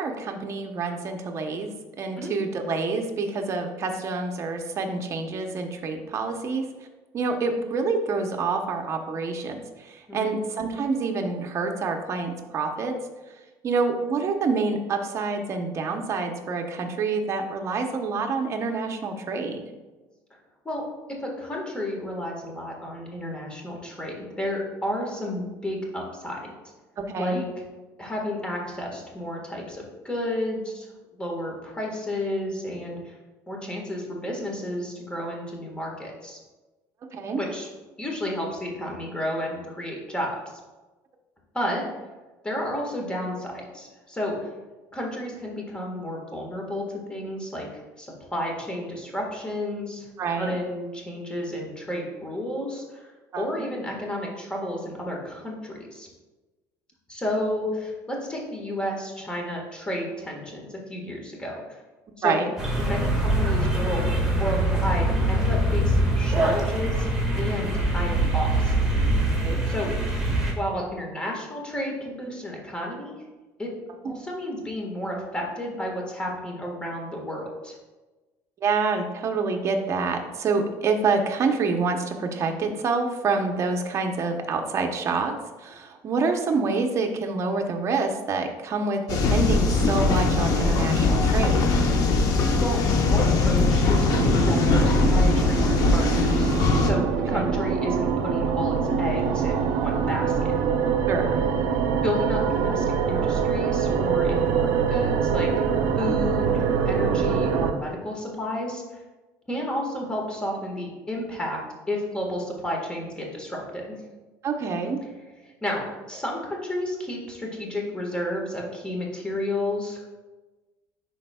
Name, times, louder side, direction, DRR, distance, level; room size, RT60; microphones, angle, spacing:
voice 1, 0.0-6.6 7.1-13.0 13.6-19.6 27.0-27.4 37.1-37.4 50.2-50.5 53.3-53.4 62.2-62.5 69.4-69.6 78.6-91.6 97.3-97.5 101.1-101.5 106.0-106.1 114.4-115.0, right 4 dB, 40° right, 4 dB, 0.9 m, -27 dB
voice 2, 21.2-26.5 27.2-27.4 28.0-30.9 31.2-33.1 33.5-36.4 37.4-37.7 38.0-40.3 41.5-41.8 42.4-44.5 44.9-46.8 47.1-50.1 50.4-56.1 57.1-61.5 62.2-62.4 62.8-67.1 67.4-68.7 69.7-69.9 70.5-73.1 73.6-73.7 74.0-77.7 92.6-96.5 96.8-100.5 102.0-105.7 106.0-109.0 109.5-111.6 111.9-114.0 115.6-120.2, left 1 dB, 15° left, -1 dB, 1.6 m, -31 dB
sound 1, 62.6-70.5, right 1 dB, 5° right, 1.8 m, -23 dB
sound 2, 89.1-96.9, left 3 dB, 60° left, 0.9 m, -21 dB
sound 3, 94.1-107.7, right 6 dB, 75° right, 0.6 m, -24 dB
10.5 x 4.3 x 2.3 m, 1.2 s
cardioid pair, 115°, 7 cm